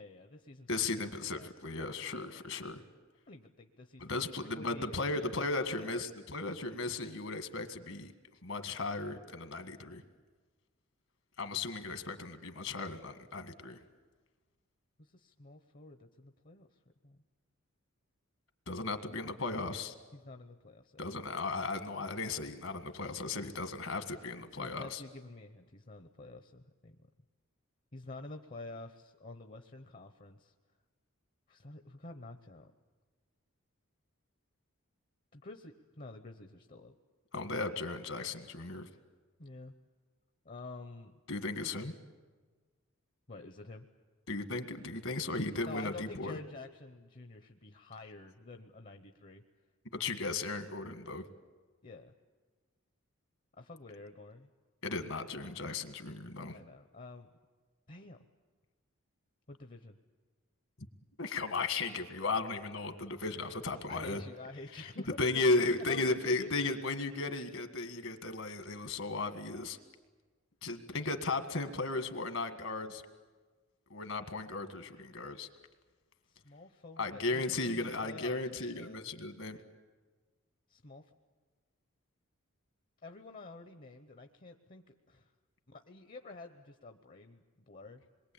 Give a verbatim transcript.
This season specifically, yes, sure, for sure. I don't even think this season. But that's but the player, the player that you're missing, the player that you're missing, you would expect to be much higher than a ninety-three. I'm assuming you'd expect him to be much higher than ninety-three. Who's the small forward that's in the playoffs right now? Doesn't have to be in the playoffs. He's not in the playoffs. Doesn't I? I know I didn't say he's not in the playoffs. I said he doesn't have to be in the playoffs. You're giving me a hint. He's not in the playoffs anymore. He's not in the playoffs on the Western Conference. Who's not, who got knocked out? The Grizzlies. No, the Grizzlies are still up. Oh, they have Jaren Jackson Junior Yeah. Um. Do you think it's him? What is it? Him? Do you think? Do you think so? He did no, win a deep board. Jaren Jackson Junior should be higher than a ninety-three. But you guess Aaron Gordon though. Yeah. I fuck with Aaron Gordon. It is not Jaren Jackson Junior though. I know. Um. Damn. What division? Come on, I can't give you. I don't even know what the division off the top of my head. The thing is, the thing is, the thing is, when you get it, you get the, you get that like it was so obvious. Just think of top ten players who are not guards, who are not point guards or shooting guards. I guarantee you're gonna. I guarantee you're gonna mention his name. Small. Everyone I already named, and I can't think. My, you ever had just a brain blur?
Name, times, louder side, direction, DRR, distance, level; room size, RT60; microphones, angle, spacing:
voice 1, 0.0-0.7 1.2-2.4 3.3-4.1 4.4-6.1 15.0-16.8 17.0-17.2 20.1-21.0 24.5-27.0 27.9-30.5 31.5-32.7 35.3-36.9 39.4-39.7 40.4-41.1 43.3-43.9 45.6-49.4 51.8-52.1 53.6-54.5 56.5-57.3 57.9-58.2 59.5-60.0 63.9-65.4 65.9-66.5 70.9-71.2 76.3-79.1 80.7-81.1 83.0-85.3 85.7-88.0, left 2 dB, 40° left, 7 dB, 0.9 m, -49 dB
voice 2, 0.7-2.8 4.0-8.1 8.4-10.0 11.4-13.8 18.7-19.9 21.0-25.0 37.3-38.9 41.3-41.9 44.3-46.4 49.9-51.2 54.8-56.6 61.2-64.2 64.8-64.9 65.2-69.8 70.6-73.0 73.9-75.5 77.0-79.6, left 3 dB, 65° left, 8 dB, 1.7 m, -35 dB
27.0 x 22.0 x 8.7 m, 1.4 s
head